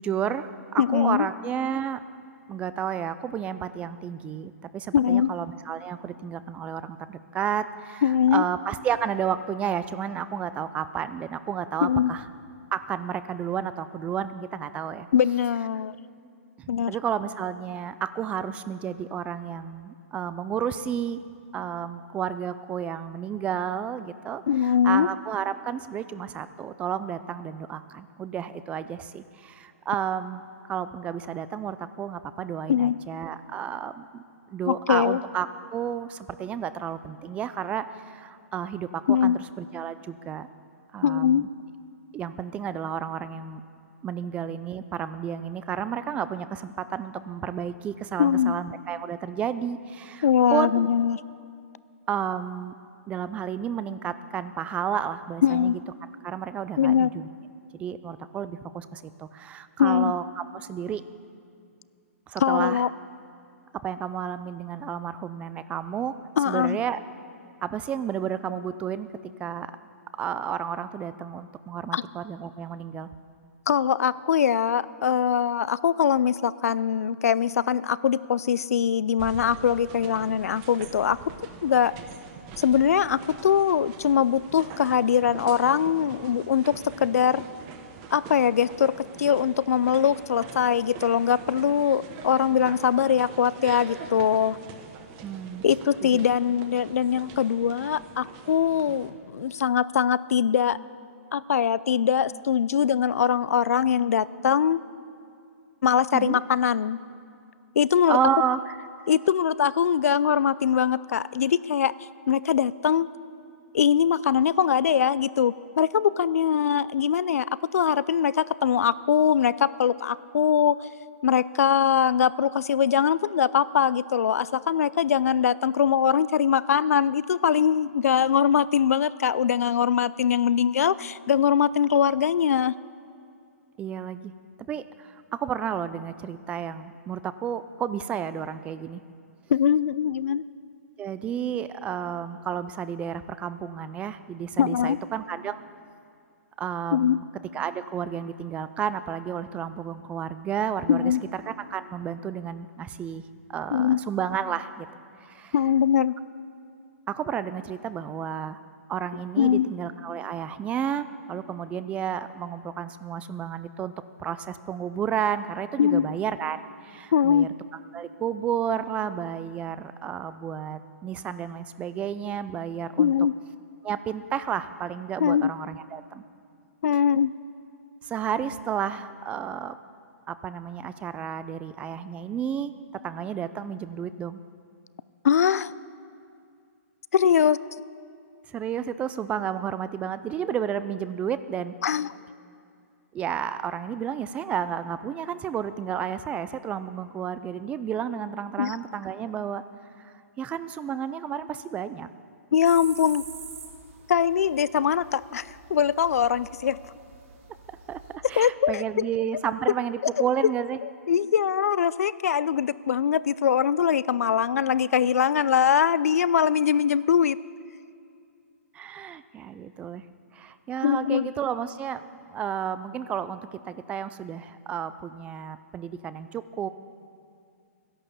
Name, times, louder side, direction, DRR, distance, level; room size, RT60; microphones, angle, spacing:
voice 1, 0.0-2.0 2.5-12.2 12.7-15.1 16.6-21.2 21.5-34.2 34.5-40.5 40.9-41.5 42.1-43.6 44.0-50.9 52.1-52.7 53.1-55.8 56.2-57.3 57.7-61.0 62.3-62.8 63.8-66.2 66.5-67.0 67.6-69.1 69.4-69.7 70.2-73.1 95.2-95.6 96.0-96.3 106.1-106.4 108.1-108.8 133.8-134.3 134.7-139.0 141.0-145.6 146.6-147.2 147.5-151.1 151.5-153.2 153.5-154.9 155.2-155.5 157.1-158.6 158.9-163.9 164.2-166.6 166.8-167.5 167.9-173.1 173.8-176.2 178.0-179.8 180.3-182.7 183.0-184.4 188.5-191.7 193.1-199.6 200.0-202.1 207.9-210.8 218.7-220.0 220.3-226.7, right 8 dB, 15° right, 13 dB, 0.4 m, -31 dB
voice 2, 0.8-1.3 4.9-5.3 8.0-8.4 11.8-12.1 15.1-15.9 16.7-16.9 24.5-25.1 32.7-33.0 34.7-35.2 39.1-39.4 41.0-41.4 48.2-48.5 50.2-51.2 55.4-55.8 56.8-57.1 59.8-60.1 62.4-62.9 66.4-66.8 71.9-72.0 73.7-81.2 81.6-82.0 82.6-87.4 88.1-88.9 89.2-94.6 95.6-100.8 101.3-104.8 105.8-107.0 107.8-108.2 109.1-111.9 112.3-113.1 113.7-120.9 121.2-132.8 139.5-140.4 144.6-145.0 146.9-147.2 150.9-151.2 153.7-154.0 155.5-156.1 159.4-159.7 165.8-166.1 167.1-167.5 173.0-173.3 175.2-175.5 176.8-177.3 185.2-185.7 187.1-187.6 191.8-192.1 198.6-198.8 202.5-203.2 204.1-206.8 208.4-208.8 210.8-217.4 220.8-221.3, left 8 dB, 75° left, 19 dB, 0.4 m, -22 dB
sound 1, 79.2-99.1, right 6 dB, 30° right, 1.1 m, -43 dB
sound 2, 202.6-208.2, right 5 dB, 55° right, 2.6 m, -46 dB
13.5 x 11.0 x 7.0 m, 2.4 s
hypercardioid pair, 140°, 8 cm